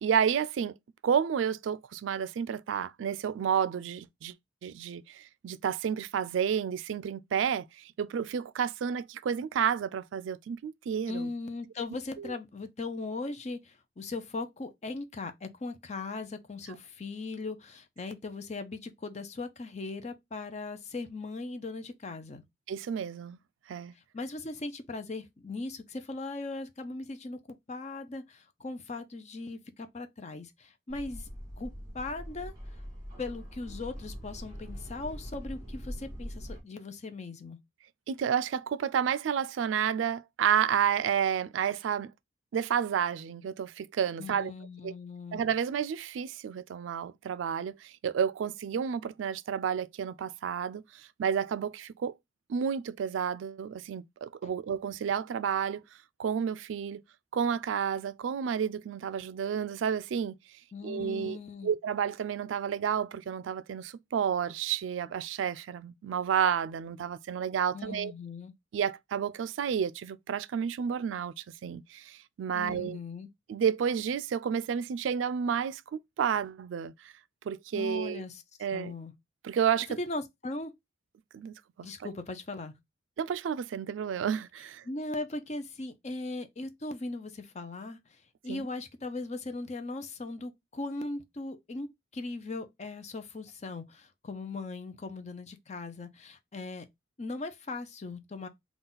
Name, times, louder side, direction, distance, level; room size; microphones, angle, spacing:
voice 1, 0.0-0.8 1.0-4.3 4.6-11.3 12.2-12.3 22.7-23.4 23.7-23.9 38.1-42.1 42.5-44.5 44.8-44.9 45.3-50.8 51.2-52.1 52.5-55.8 56.2-57.0 57.3-60.4 60.8-61.4 61.6-68.1 68.7-71.3 71.6-73.0 73.5-77.1 77.5-78.2 78.6-78.9 79.4-80.0 81.3-82.1 83.2-84.8 88.5-88.6, right 8 dB, 80° right, 0.3 m, -31 dB
voice 2, 11.1-22.4 24.1-27.4 27.7-31.3 31.6-32.8 33.2-37.6 44.2-45.4 54.4-54.5 60.7-61.7 67.7-68.5 72.5-73.3 77.7-78.4 78.7-79.1 80.0-80.7 81.8-82.7 84.8-96.9 97.2-98.5, left 3 dB, 35° left, 0.6 m, -39 dB
sound 1, 30.9-36.6, equal, 20° right, 1.6 m, -42 dB
3.9 x 2.3 x 3.8 m
head